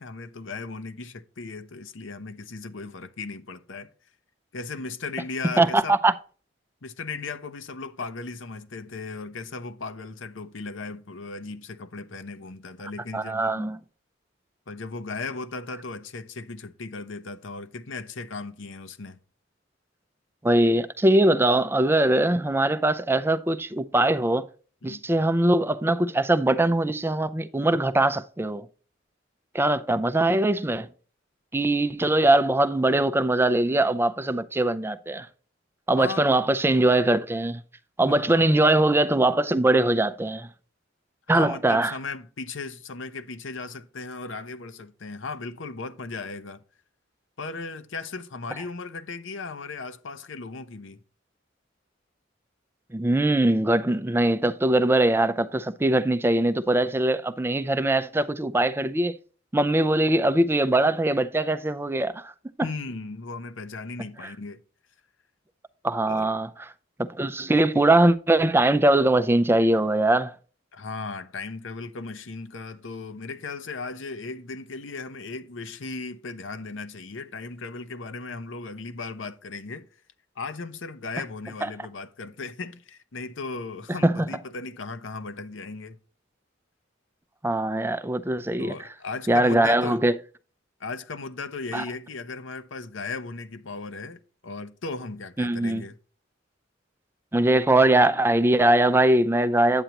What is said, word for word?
हमें तो गायब होने की शक्ति है, तो इसलिए हमें किसी से कोई फर्क ही नहीं पड़ता है। कैसे मिस्टर इंडिया, कैसा मिस्टर इंडिया को भी सब लोग पागल ही समझते थे, और कैसा वो पागल सा टोपी लगाए अजीब से कपड़े पहने घूमता था, लेकिन जब हाँ, पर जब वो गायब होता था तो अच्छे अच्छे की छुट्टी कर देता था, और कितने अच्छे काम किए हैं उसने। वही। अच्छा ये बताओ, अगर हमारे पास ऐसा कुछ उपाय हो जिससे हम लोग अपना, कुछ ऐसा बटन हो जिससे हम अपनी उम्र घटा सकते हो, क्या लगता है मजा आएगा इसमें? कि चलो यार बहुत बड़े होकर मजा ले लिया, अब वापस से बच्चे बन जाते हैं, अब बचपन हाँ, वापस से एंजॉय करते हैं, और बचपन एंजॉय हो गया तो वापस से बड़े हो जाते हैं। क्या हाँ, लगता मतलब है? समय पीछे, समय के पीछे जा सकते हैं और आगे बढ़ सकते हैं। हाँ बिल्कुल, बहुत मजा आएगा। पर क्या सिर्फ हमारी उम्र घटेगी या हमारे आसपास के लोगों की भी? हम्म घट नहीं, तब तो गड़बड़ है यार, तब तो सबकी घटनी चाहिए, नहीं तो पता चले अपने ही घर में ऐसा कुछ उपाय कर दिए, मम्मी बोलेगी अभी तो ये बड़ा था, ये बच्चा कैसे हो गया। हम्म वो हमें पहचान ही नहीं पाएंगे। और हाँ, तब तो उसके लिए पूरा हमें टाइम ट्रेवल का मशीन चाहिए होगा यार। हाँ, टाइम ट्रेवल का मशीन का तो मेरे ख्याल से आज एक दिन के लिए हमें एक विषय पे ध्यान देना चाहिए। टाइम ट्रेवल के बारे में हम लोग अगली बार बात करेंगे। आज हम सिर्फ गायब होने वाले पे बात करते हैं। नहीं तो हम खुद ही पता नहीं कहाँ कहाँ भटक जाएंगे। हाँ यार, वो तो सही तो है। आज का यार मुद्दा गायब तो होके। आज का मुद्दा तो यही है कि अगर हमारे पास गायब होने की पावर है, और तो हम क्या क्या हम्म हम्म। करेंगे। मुझे एक और आइडिया आया भाई, मैं गायब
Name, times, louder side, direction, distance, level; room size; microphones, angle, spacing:
voice 1, 0.0-3.9 4.5-5.9 6.8-13.7 14.7-19.2 24.8-25.0 36.0-36.2 38.1-38.6 41.3-46.6 47.4-51.0 62.6-64.6 66.1-66.3 70.7-79.9 80.4-86.0 88.6-90.0 90.8-96.0, left 3 dB, 80° left, 0.8 m, -36 dB
voice 2, 5.6-6.1 13.1-13.8 20.4-24.5 24.8-28.7 29.5-30.9 31.5-35.3 35.9-37.6 38.0-40.5 41.3-42.0 52.9-59.2 59.5-62.3 64.2-64.3 65.8-66.5 67.0-70.3 81.6-81.7 84.0-84.3 87.4-88.8 89.3-90.1 91.7-91.8 95.4-95.8 97.3-99.8, right 1 dB, 10° right, 0.5 m, -21 dB
8.9 x 8.0 x 2.9 m
head